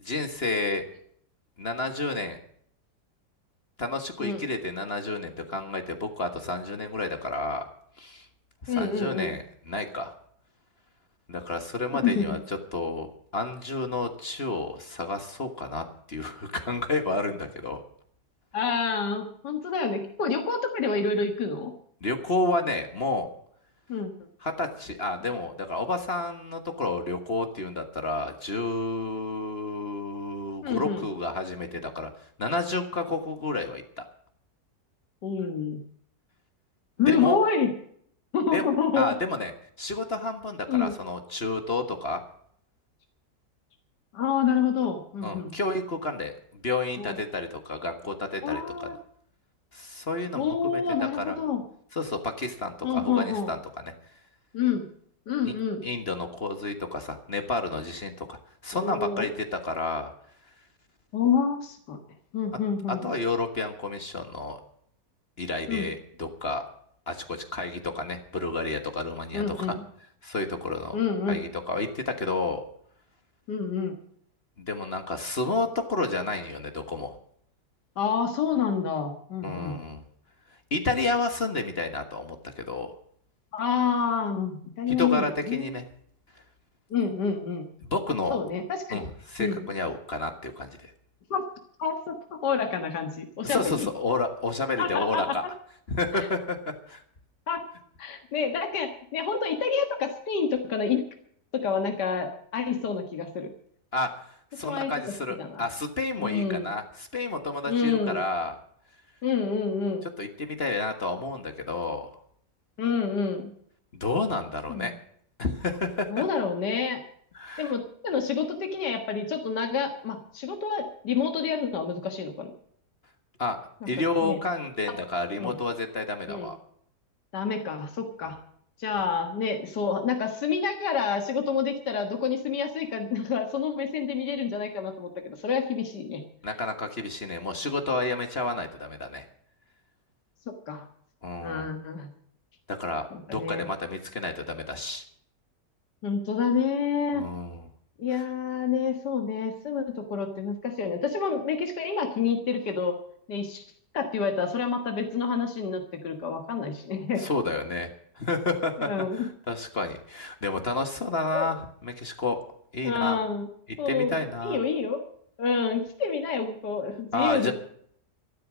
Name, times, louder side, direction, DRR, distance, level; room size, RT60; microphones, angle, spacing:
voice 1, 0.0-0.8 1.6-2.4 3.8-7.7 8.0-8.3 8.6-10.1 11.3-17.8 22.0-23.3 24.4-32.1 32.4-34.1 37.1-37.4 38.5-38.6 38.9-39.5 39.8-42.2 45.2-46.3 46.6-48.9 49.7-50.5 50.7-50.8 51.2-51.4 51.9-53.6 55.4-55.5 55.8-58.4 58.6-60.1 63.0-64.6 65.4-66.6 67.1-69.7 70.2-71.0 71.3-72.6 74.6-77.2 79.4-80.0 80.7-82.9 84.9-85.8 87.9-88.4 88.9-90.9 93.4-95.4 95.9-96.6 96.9-97.0 103.9-104.1 104.6-108.5 110.2-112.1 114.0-114.9 115.4-116.2 117.4-117.7 123.4-123.6 123.9-126.6 136.4-139.3 141.2-141.7 142.7-145.0 147.1-147.7 157.2-157.9 158.2-162.4 162.7-163.2 163.9-164.6 167.1-167.5, left 3 dB, 35° left, 7 dB, 1.7 m, -30 dB
voice 2, 8.7-9.3 12.0-12.4 18.5-21.7 23.9-24.1 30.6-31.0 35.2-35.8 37.0-37.7 38.3-39.2 40.7-41.0 44.1-45.5 47.0-47.2 48.4-49.0 50.3-51.6 52.8-53.5 54.5-54.9 55.3-55.8 58.7-59.3 61.1-62.0 62.3-63.1 65.7-65.9 69.3-69.8 70.9-71.4 73.5-73.9 78.0-79.8 83.5-85.8 86.9-87.7 88.3-89.0 89.4-89.7 91.3-91.4 91.8-92.2 92.4-93.9 94.8-95.2 96.1-96.3 97.5-97.6 98.0-101.0 101.5-103.5 104.6-104.9 105.4-105.6 106.2-106.7 107.7-108.2 109.2-110.0 112.8-113.5 114.7-114.9 116.1-117.0 117.6-122.5 123.8-123.9 124.2-124.4 125.4-125.6 126.3-126.5 127.3-128.4 128.8-136.2 140.7-140.9 141.4-142.1 143.1-143.6 146.0-147.2 148.0-153.0 153.3-153.6 153.9-157.3 158.9-159.3 161.3-161.5 162.8-163.5 163.8-165.0 165.4-167.5, left 6 dB, 75° left, 5 dB, 2.1 m, -28 dB
13.5 x 12.0 x 6.2 m, 0.63 s
omnidirectional pair, 1.8 m